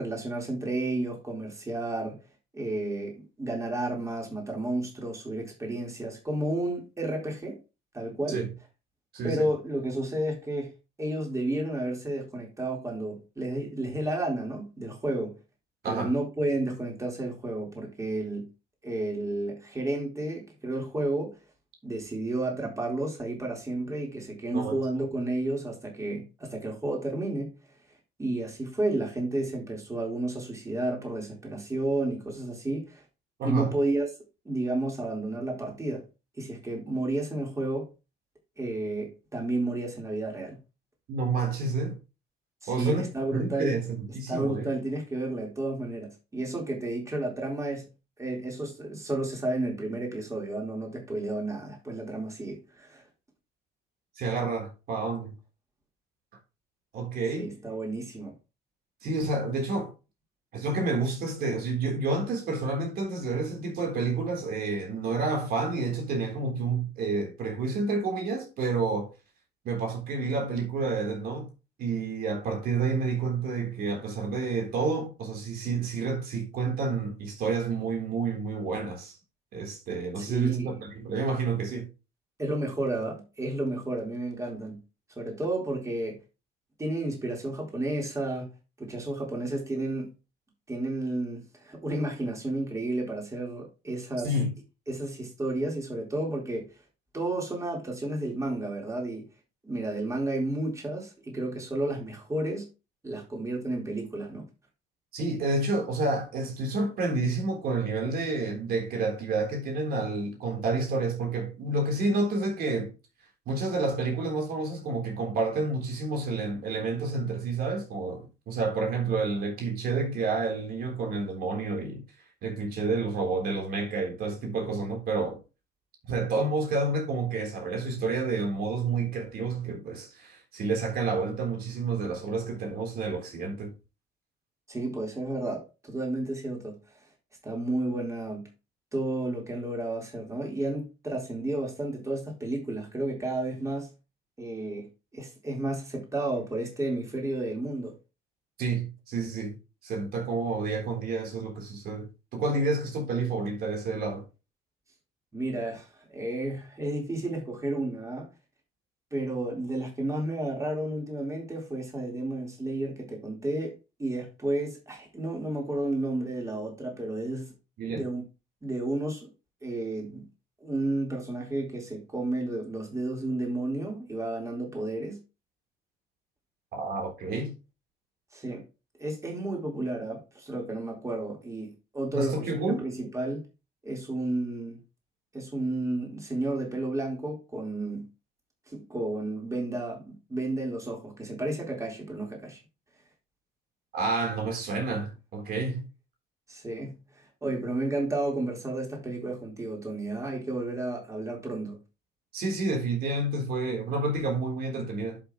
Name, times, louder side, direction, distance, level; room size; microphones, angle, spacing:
voice 1, 0.0-2.2 2.5-7.6 7.9-8.4 9.2-15.3 15.9-18.5 18.8-21.4 21.8-27.5 28.2-33.0 33.4-34.1 34.5-36.0 36.4-37.9 38.6-40.6 42.6-43.8 44.3-47.9 48.2-53.0 57.4-58.3 80.2-80.8 82.4-84.8 85.2-86.2 86.8-88.5 88.8-90.1 90.7-94.3 94.9-96.7 97.1-99.2 99.6-102.7 103.0-104.5 134.7-136.7 137.4-138.4 138.9-143.9 144.4-144.9 145.1-147.9 155.3-158.3 159.1-167.5 167.9-168.2 168.6-169.3 169.6-170.3 170.6-175.2 178.3-178.6 179.0-183.4 183.8-184.8 185.3-188.1 188.7-192.6 196.5-201.8, right 2 dB, 20° right, 3.9 m, -32 dB
voice 2, 9.1-9.5 15.8-16.1 24.5-24.8 33.4-33.8 41.1-42.0 42.7-44.7 54.2-55.4 56.9-57.5 59.0-59.9 60.5-69.1 69.6-71.5 71.8-79.2 79.5-81.9 94.2-94.5 105.1-112.9 113.5-122.0 122.4-125.4 126.1-133.7 148.6-149.6 149.8-154.2 167.8-168.0 176.7-177.5 182.1-182.9 193.9-195.8 202.3-205.2, right 3 dB, 65° right, 3.7 m, -29 dB
11.0 x 6.3 x 3.1 m
cardioid pair, 110°, 17 cm